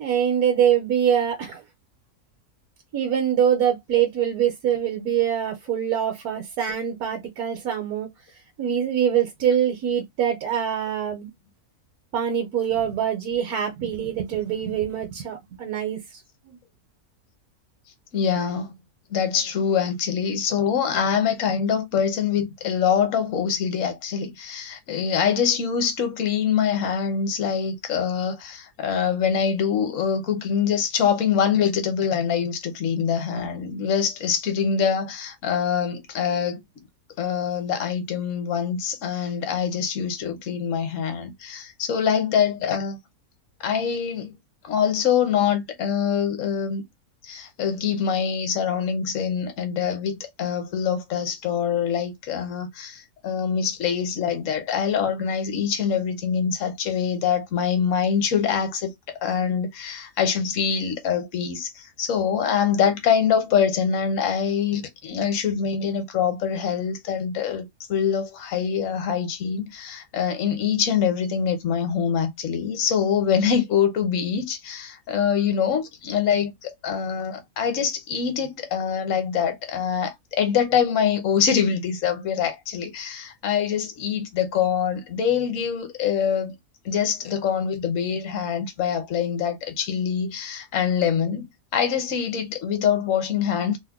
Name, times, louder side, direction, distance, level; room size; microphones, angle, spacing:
voice 1, 0.0-1.6 2.9-8.1 8.6-11.3 12.1-16.2 16.5-16.6 33.4-33.5, right 9 dB, 80° right, 1.2 m, -24 dB
voice 2, 18.1-18.7 19.1-36.6 37.2-43.0 43.6-44.4 44.6-46.8 47.2-86.5 86.8-91.5 91.7-93.8, left 7 dB, 65° left, 1.1 m, -24 dB
2.9 x 2.1 x 3.5 m
omnidirectional pair, 1.5 m